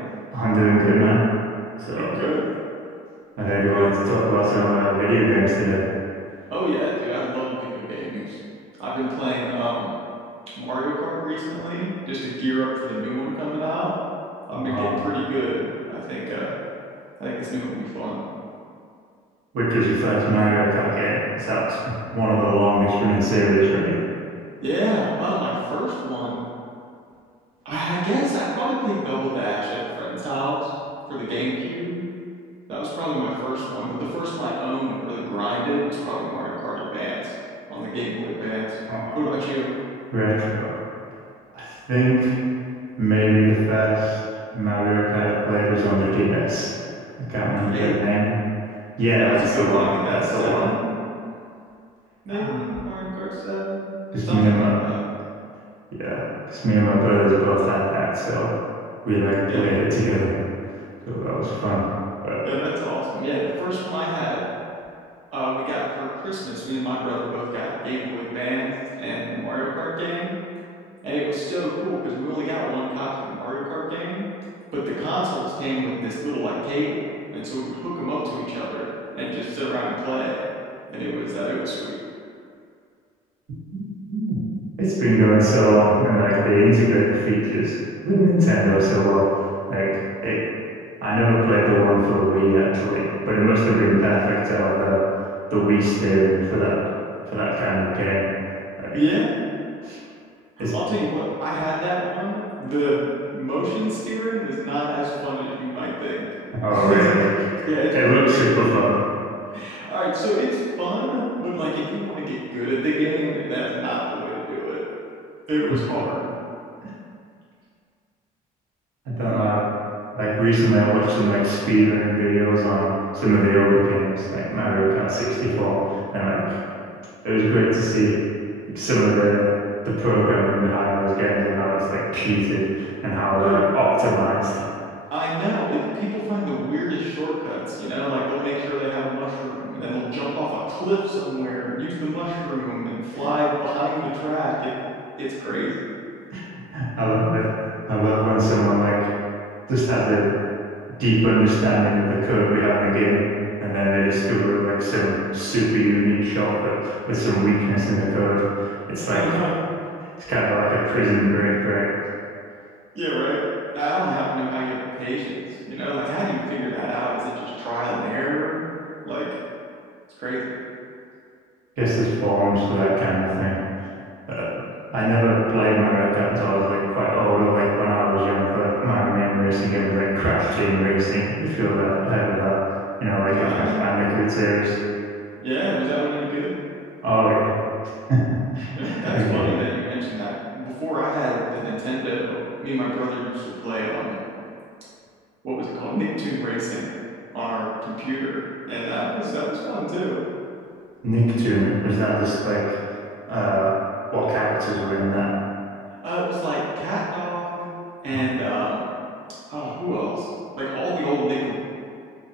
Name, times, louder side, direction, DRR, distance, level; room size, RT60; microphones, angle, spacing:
voice 1, 0.3-1.2 1.8-2.2 3.4-5.8 14.5-15.0 19.5-21.8 22.1-23.9 38.9-39.2 40.1-40.8 41.5-42.4 43.0-44.2 44.5-47.0 47.3-48.3 48.7-50.7 52.3-52.6 54.1-54.9 56.0-58.5 59.0-60.3 60.7-61.8 62.2-62.4 83.7-84.4 84.8-87.7 88.0-89.9 90.2-90.4 91.0-95.0 95.5-96.8 97.3-98.9 99.8-100.0 100.6-100.7 106.6-107.2 107.6-107.7 107.9-108.9 116.8-116.9 119.1-119.6 120.1-126.6 127.2-128.2 128.7-129.5 129.8-134.7 146.3-149.1 149.7-150.3 151.0-153.2 153.6-159.2 160.0-161.9 171.8-173.6 174.3-174.5 174.9-182.5 183.0-184.7 187.0-187.6 188.1-189.4 201.0-202.8 203.3-203.7 204.1-205.4 208.1-208.2, right 1 dB, 80° right, -8 dB, 0.8 m, -20 dB
voice 2, 1.9-2.4 3.7-3.9 6.5-8.4 8.8-9.9 10.5-13.9 14.5-16.5 17.2-18.2 24.6-26.5 27.6-30.8 31.1-32.0 32.7-37.4 37.7-38.8 39.1-39.7 47.6-47.9 49.2-50.9 52.2-53.9 54.2-55.0 59.5-59.7 62.4-64.5 65.3-68.7 69.0-70.4 71.0-74.2 74.7-80.4 80.9-81.9 98.9-99.3 100.6-106.3 106.7-107.1 107.6-108.9 109.5-114.8 115.5-116.4 119.3-119.4 133.4-133.6 135.1-144.7 145.2-145.9 159.1-159.5 162.9-163.4 163.7-168.6 169.1-169.3 170.2-170.6 183.3-183.8 185.4-186.5 188.8-194.2 195.4-196.9 197.3-200.2 206.0-207.7 208.0-208.9 209.5-211.5, right 1 dB, 45° right, -8 dB, 0.6 m, -26 dB
2.5 x 2.2 x 2.5 m, 2.3 s
cardioid pair, 130°, 15 cm